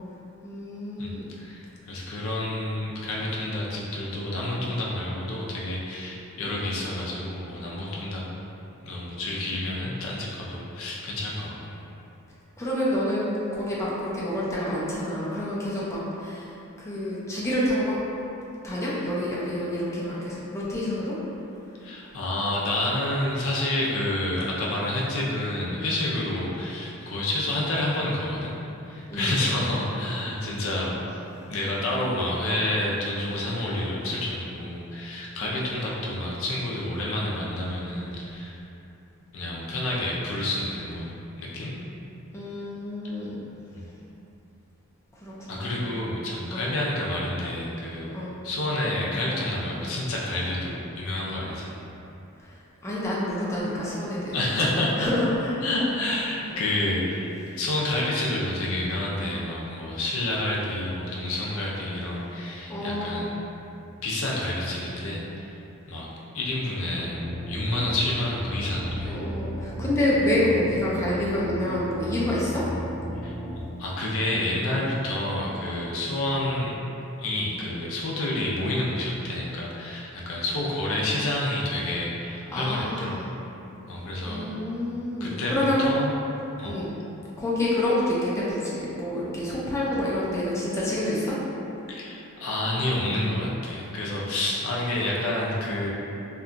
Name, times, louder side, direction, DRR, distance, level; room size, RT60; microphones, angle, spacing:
voice 1, 0.4-1.3 12.6-16.5 16.8-17.9 18.6-21.2 29.1-29.4 35.4-35.6 42.3-43.4 45.2-45.7 46.5-46.6 48.0-48.3 52.4-52.6 52.8-54.5 55.0-55.8 56.4-56.6 62.7-63.2 69.0-72.6 82.5-83.3 84.3-85.8 86.6-86.9 87.4-91.4, left 1 dB, 15° left, -7 dB, 0.4 m, -28 dB
voice 2, 1.0-8.2 8.8-11.8 21.8-28.6 28.9-31.1 31.5-38.6 39.3-41.7 43.7-43.9 45.5-48.1 48.4-51.8 54.3-55.1 55.6-63.3 64.0-65.6 65.9-66.1 66.3-69.2 73.2-73.3 73.8-76.7 77.2-83.2 83.9-84.5 85.2-86.1 86.6-86.8 91.9-95.9, left 1 dB, 65° left, -4 dB, 0.5 m, -29 dB
sound 1, 67.1-73.6, equal, 40° left, 0.9 m, -34 dB
2.8 x 2.2 x 2.5 m, 2.9 s
head